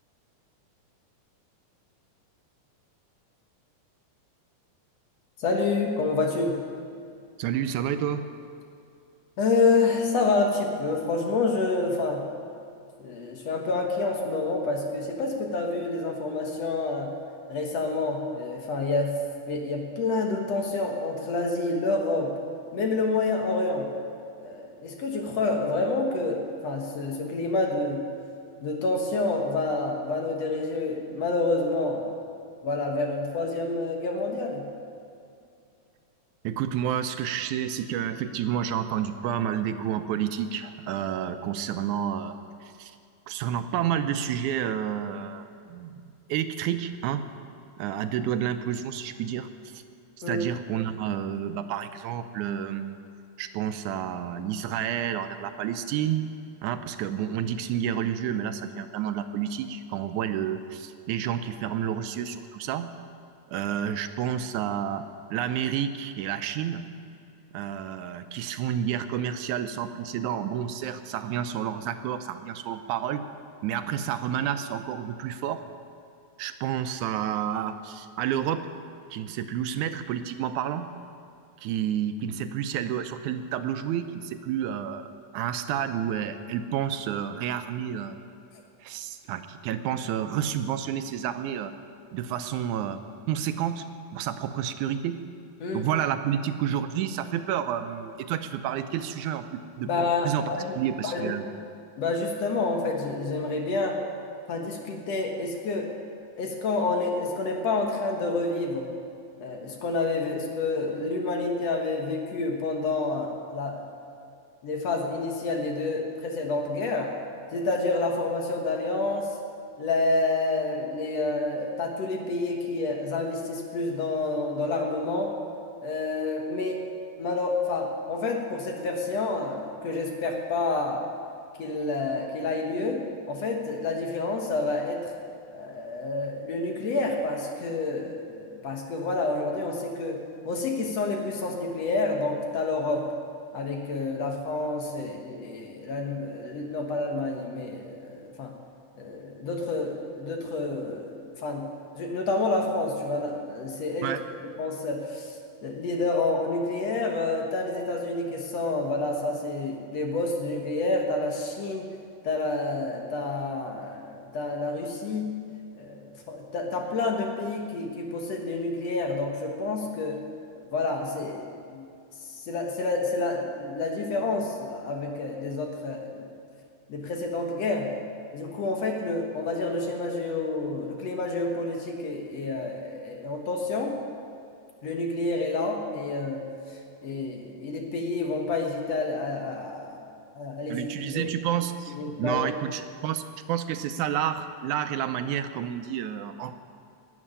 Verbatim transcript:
Salut, comment vas-tu? Salut, ça va et toi? Euh, ça va un petit peu. Franchement, je, enfin, euh, je suis un peu inquiet en ce moment parce que je sais pas ce que tu as vu des informations euh, récemment. Euh, Enfin, il y a, il y a plein de tensions entre l'Asie, l'Europe, même le Moyen-Orient. Euh, Est-ce que tu crois vraiment que, enfin, ce, ce climat de, de tension va, va nous diriger malheureusement, voilà, vers une troisième guerre mondiale? Écoute, moi, ce que je sais, c'est qu'effectivement, j'ai entendu pas mal d'échos en politique euh, concernant euh, concernant pas mal de sujets euh, électriques, hein, euh, à deux doigts de l'implosion, si je puis dire. C'est-à-dire qu'on a, euh, bah, par exemple, euh, je pense à l'Israël envers la Palestine, hein, parce que bon, on dit que c'est une guerre religieuse, mais là, ça devient vraiment de la politique quand on voit le, les gens qui ferment leurs yeux sur tout ça. Euh, je pense à l'Amérique et la Chine euh, qui se font une guerre commerciale sans précédent. Bon, certes, ça revient sur leurs accords, ça revient sur leurs paroles, mais après, ça remanasse encore de plus fort. Je pense à, à l'Europe qui ne sait plus où se mettre, politiquement parlant, qui, qui ne sait plus si elle doit, sur quel tableau jouer, qui ne sait plus euh, à un stade où elle, elle pense euh, réarmer, euh, enfin, qu'elle pense euh, resubventionner ses armées euh, de façon euh, conséquente pour sa propre sécurité. Donc voilà, la politique aujourd'hui, ça fait peur. Euh, Et toi, tu veux parler de quel sujet en plus, de plus en Bah, particulier parce que euh, bah justement, en fait, j- j'aimerais bien enfin, discuter. Est-ce que, est-ce qu'on est, est-ce qu'on n'est pas en train de revivre euh, ce qu'on avait, ce que l'humanité avait vécu pendant euh, la, les phases initiales des deux précédentes guerres, c'est-à-dire la formation d'alliances, les, les, euh, t'as tous les pays qui euh, investissent plus dans, dans l'armement, euh, mais maintenant, enfin, en fait, pour cette version, euh, que j'espère pas qu'il euh, qu'il aille lieu, en fait, la différence, ça va être euh, le nucléaire, parce que, parce que voilà, aujourd'hui, on sait que, on sait qui sont les puissances nucléaires, donc tu as l'Europe, avec euh, la France et, et l'Allem- non pas l'Allemagne, mais euh, enfin, euh, d'autres, d'autres, euh, enfin, je- notamment la France, tu vois, là, c'est elle qui, ouais. je pense, euh, leader en, en nucléaire. Euh, t'as les États-Unis qui sont, voilà, ça c'est les boss du nucléaire. T'as la Chine, t'as la, t'as, t'as la Russie. Euh, fr- t'as, t'as plein de pays qui, qui possèdent le nucléaire. Donc je pense que, voilà, c'est, c'est la, c'est la, c'est la, la différence avec euh, les autres, euh, les précédentes guerres. Du coup, en fait, le, on va dire le schéma géo, le climat géopolitique est, est, euh, est en tension. Le nucléaire est là et, euh, et, et les pays ne vont pas hésiter à, à, à- à À les l'utiliser, tu utiliser. penses? Non, écoute, je pense, je pense que c'est ça l'art, l'art et la manière, comme on dit, euh, en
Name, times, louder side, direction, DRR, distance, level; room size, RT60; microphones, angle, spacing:
voice 1, 5.4-6.6 9.4-12.3 13.0-17.1 17.5-19.2 19.5-22.4 22.7-23.9 24.4-28.0 28.6-32.1 32.6-34.7 50.2-50.5 95.6-95.8 99.8-100.8 101.0-101.3 102.0-104.0 104.5-105.9 106.4-108.9 109.4-113.9 114.6-117.1 117.5-119.3 119.8-125.3 125.8-126.8 127.2-131.0 131.6-135.1 135.5-140.2 140.5-143.1 143.5-148.5 149.0-151.7 152.0-154.1 154.6-155.4 155.6-161.9 162.2-165.4 165.7-170.2 170.6-171.9 172.3-176.3 176.9-177.9 178.3-184.0 184.8-186.4 186.7-191.3 191.9-192.5, left 3 dB, 60° left, 2 dB, 2.4 m, -28 dB
voice 2, 7.4-8.3 36.4-42.4 42.6-42.9 43.3-45.9 46.3-47.2 47.8-49.8 50.3-53.0 53.4-56.3 56.6-62.9 63.5-66.9 67.5-73.2 73.6-75.7 76.4-78.7 79.1-80.9 81.6-88.2 88.8-91.7 92.1-93.9 94.1-95.2 95.7-99.9 100.2-100.5 100.8-101.5 154.0-154.2 190.7-193.2 193.5-196.5, right 9 dB, 80° right, 9 dB, 2.0 m, -30 dB
12.0 x 8.2 x 10.0 m, 2.5 s
omnidirectional pair, 3.5 m